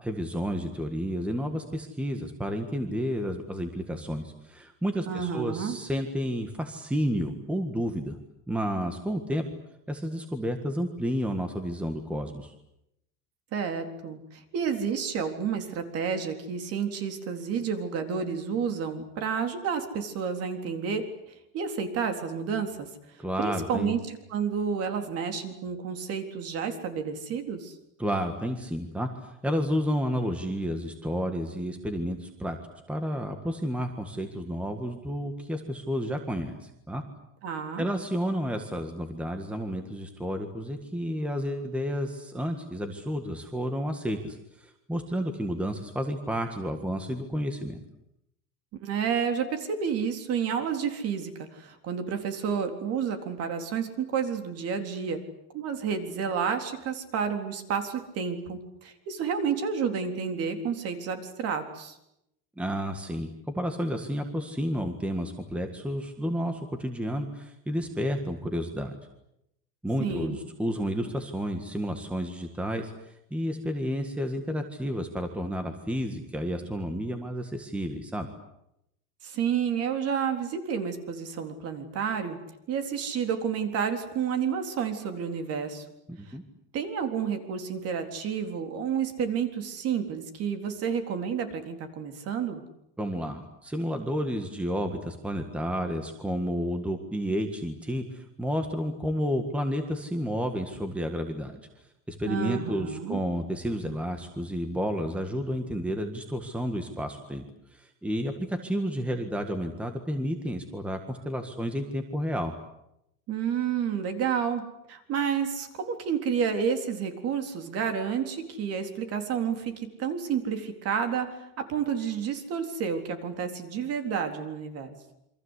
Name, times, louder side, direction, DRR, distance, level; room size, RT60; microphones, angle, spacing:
voice 1, 0.0-8.2 8.5-9.4 9.9-12.5 23.2-24.0 28.0-32.6 32.9-37.0 37.8-47.8 62.6-68.9 69.8-78.3 86.1-86.4 93.0-101.6 102.1-107.4 107.7-112.6, equal, 5° right, 6 dB, 1.7 m, -31 dB
voice 2, 5.1-5.8 13.5-21.0 21.5-22.9 23.4-27.8 37.4-37.9 48.7-55.2 55.5-62.0 70.0-70.4 79.2-82.4 82.7-85.9 86.7-92.6 102.2-103.2 113.3-124.9, right 7 dB, 40° right, 6 dB, 3.9 m, -30 dB
28.0 x 24.5 x 8.3 m, 0.83 s
cardioid pair, 170°, 37 cm